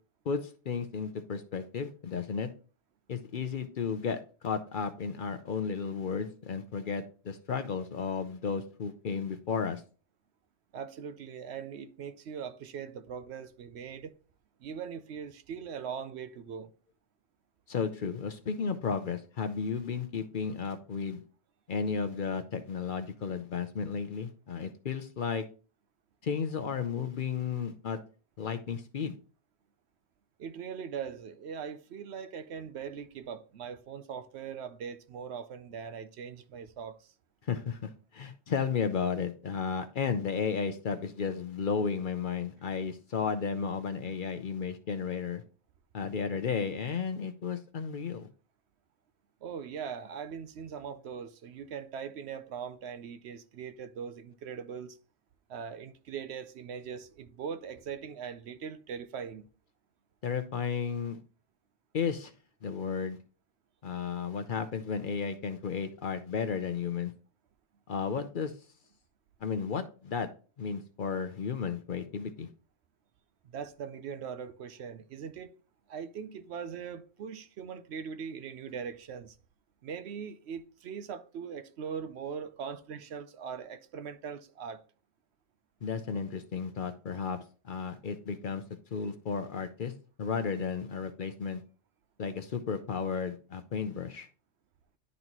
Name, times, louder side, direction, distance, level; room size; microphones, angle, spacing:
voice 1, 0.3-2.5 3.1-9.8 17.7-21.2 21.7-25.4 26.2-28.0 28.4-29.2 37.4-45.4 45.9-48.3 60.2-61.2 61.9-62.3 62.6-63.2 63.8-67.1 67.9-68.5 69.4-70.3 70.6-72.5 85.8-87.4 87.6-88.6 88.9-89.9 90.2-91.6 92.2-94.3, left 6 dB, 55° left, 0.7 m, -33 dB
voice 2, 10.7-14.1 14.6-16.7 30.4-37.1 49.4-55.0 55.5-59.5 73.4-75.6 75.9-79.4 79.8-84.8, right 7 dB, 70° right, 0.8 m, -41 dB
11.0 x 4.1 x 2.9 m
omnidirectional pair, 1.2 m